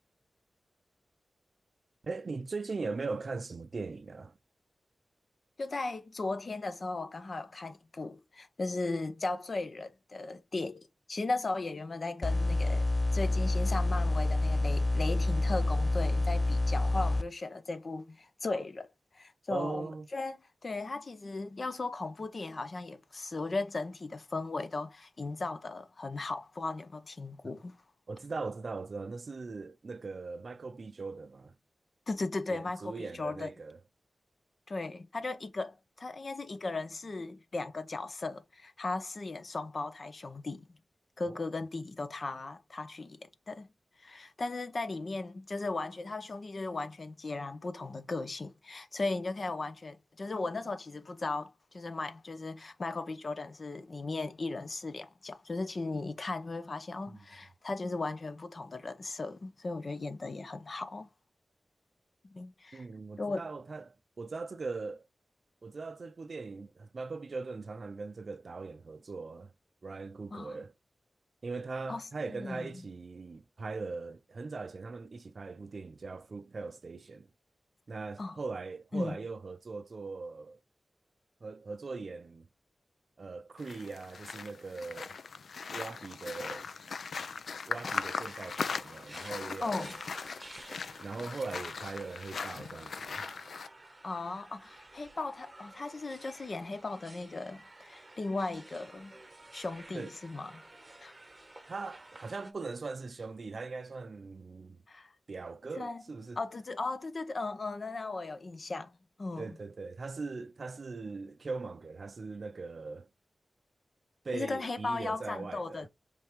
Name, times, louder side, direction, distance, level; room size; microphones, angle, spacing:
voice 1, 2.0-4.4 19.5-20.1 28.1-31.5 32.5-33.8 41.3-41.4 57.1-57.2 62.7-65.0 65.6-69.5 69.8-70.7 71.4-77.3 77.9-80.6 81.4-82.5 83.2-85.1 85.7-86.7 87.7-89.9 91.0-93.2 99.9-100.1 101.7-104.8 105.3-106.4 109.4-113.1 114.2-115.9, right 4 dB, 55° right, 0.4 m, -40 dB
voice 2, 5.6-12.8 13.1-18.9 19.1-20.4 20.6-27.8 32.1-33.5 34.7-40.7 41.2-43.7 44.0-61.1 62.3-62.8 63.2-63.4 70.3-70.6 71.9-72.0 72.3-72.7 78.2-78.4 78.9-79.1 89.6-90.0 94.0-99.1 99.5-100.5 101.0-101.1 104.9-105.1 105.8-106.0 106.4-109.5 114.3-115.9, left 3 dB, 50° left, 0.7 m, -37 dB
sound 1, 12.2-17.2, left 2 dB, 15° left, 0.3 m, -28 dB
sound 2, 83.6-93.7, left 5 dB, 90° left, 0.4 m, -39 dB
sound 3, 87.9-102.5, right 2 dB, 25° right, 0.9 m, -53 dB
5.2 x 3.4 x 3.0 m
wide cardioid pair, 100°, 0 cm